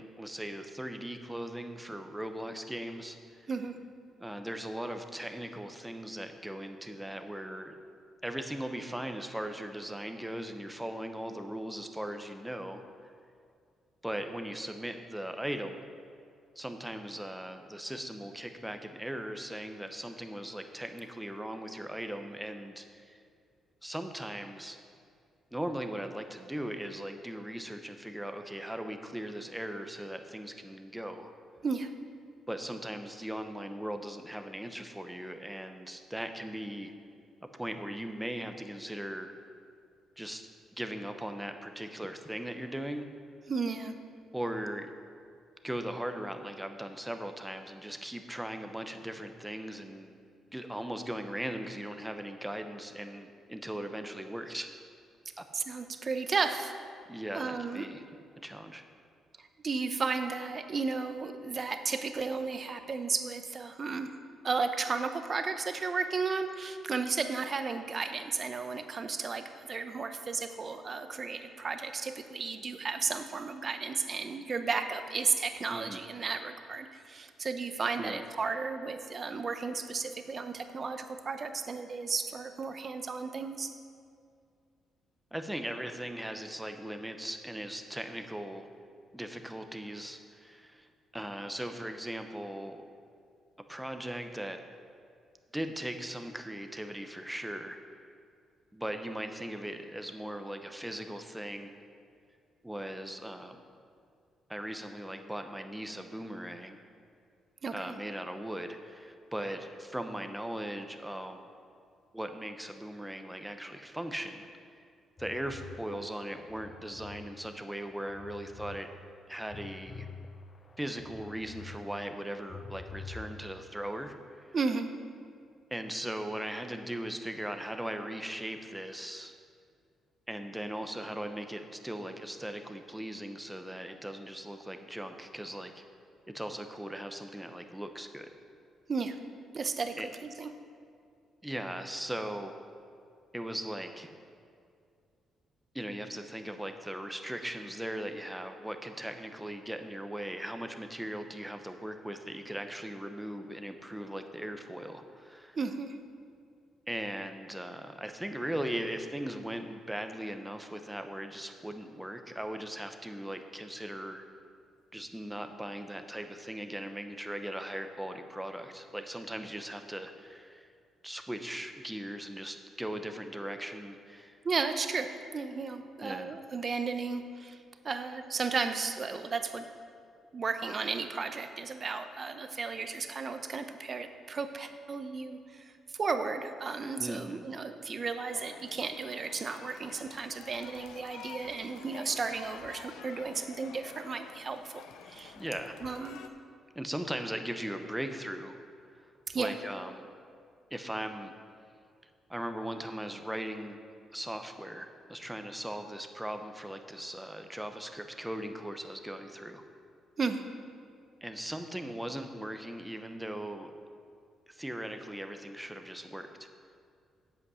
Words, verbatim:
let's say the three D clothing for Roblox games. Mhm. Uh, there's a lot of technical things that go into that where everything will be fine as far as your design goes and you're following all the rules as far as you know. But when you submit the item, sometimes uh, the system will kick back an error saying that something was like technically wrong with your item. And sometimes, normally, what I'd like to do is like do research and figure out, okay, how do we clear this error so that things can go? Yeah. But sometimes the online world doesn't have an answer for you, and that can be a point where you may have to consider just giving up on that particular thing that you're doing, Yeah. or go the hard route like I've done several times and just keep trying a bunch of different things and get almost going random because you don't have any guidance and until it eventually works. Sounds pretty tough. Yeah, that can Um, be a challenge. do you find that, you know, that typically only happens with um, electronical projects that you're working on? Um, you said not having guidance. I know when it comes to like other more physical uh, creative projects, typically you do have some form of guidance and your backup is technology Mhm. in that regard. So do you find that Yeah. it's harder with um, working specifically on technological projects than it is for more hands-on things? I think everything has its like limits and its technical difficulties. Uh, so, for example, a project that did take some creativity for sure, but you might think of it as more of like a physical thing was um, I recently like bought my niece a boomerang uh, Okay. made out of wood, but from my knowledge of what makes a boomerang like actually function, the airfoils on it weren't designed in such a way where I really thought it had a physical reason for why it would ever like return to the thrower. Hmm. And so what I had to do is figure out how do I reshape this and then also how do I make it still like aesthetically pleasing so that it doesn't just look like junk cuz like it's also cool to have something that like looks good. Yeah. Aesthetically It, pleasing. yeah, so it was like you know, you have to think of like the restrictions there that you have. What can technically get in your way? How much material do you have to work with that you could actually remove and improve like the airfoil? Hmm. And uh, I think really if things went badly enough with that where it just wouldn't work, I would just have to like consider just not buying that type of thing again and making sure I get a higher quality product. Like sometimes you just have to switch gears and just go a different direction. Yeah, that's true. Yeah, you know, Yeah. uh, abandoning. Uh, sometimes well, that's what working on any project is about. Uh, the failures is kind of what's going to prepare propel you forward. Um, so hmm you know, if you realize that you can't do it or it's not working, sometimes abandoning the idea and you know starting over some- or doing something different might be helpful. Yeah. Um, And sometimes that gives you a breakthrough. yeah. Like, um, if I'm, I remember one time I was writing software. I was trying to solve this problem for like this uh, JavaScript coding course I was going through, Hmm. and something wasn't working, even though theoretically everything should have just worked.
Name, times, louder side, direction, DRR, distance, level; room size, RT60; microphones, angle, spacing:
voice 1, 0.0-3.5 4.2-7.8 8.2-12.8 14.0-15.8 16.6-23.2 23.8-24.8 25.5-31.3 32.5-36.9 37.6-39.3 40.2-40.5 40.7-43.1 44.3-44.9 45.6-50.2 50.5-54.7 55.4-55.5 57.1-58.0 58.4-58.8 75.7-76.0 78.0-78.2 85.3-88.7 89.1-92.8 93.7-94.6 95.5-97.8 98.7-101.7 102.6-103.6 104.5-106.8 107.7-111.5 112.1-114.8 115.2-118.9 119.3-120.1 120.8-124.5 125.7-129.3 130.3-135.8 136.3-138.3 140.0-140.1 141.4-142.5 143.3-144.1 145.7-155.6 156.9-164.2 164.9-170.7 171.0-174.4 176.0-176.3 187.0-187.5 195.4-195.8 196.8-198.5 198.9-200.1 200.7-201.3 202.3-203.8 204.1-209.6 211.2-213.7 214.5-216.5, right 1 dB, 5° right, 6 dB, 0.7 m, -39 dB
voice 2, 43.5-43.9 55.5-56.7 57.3-57.8 59.6-64.1 64.4-83.7 107.6-107.9 124.5-124.9 138.9-139.2 139.5-140.5 155.6-156.0 174.4-177.6 177.8-179.6 180.3-185.6 186.0-194.7 195.1-195.3 195.8-196.2 199.3-199.5 210.2-210.4, right 4 dB, 40° right, 8 dB, 0.7 m, -34 dB
sound 1, 115.2-117.3 117.7-118.8 119.2-121.8 122.1-123.6, left 5 dB, 30° left, 0.5 m, -47 dB
Generic Crowd Noise, 188.3-196.3, left 7 dB, 90° left, 0.6 m, -49 dB
8.4 x 7.9 x 6.2 m, 2.3 s
cardioid pair, 115°, 0 cm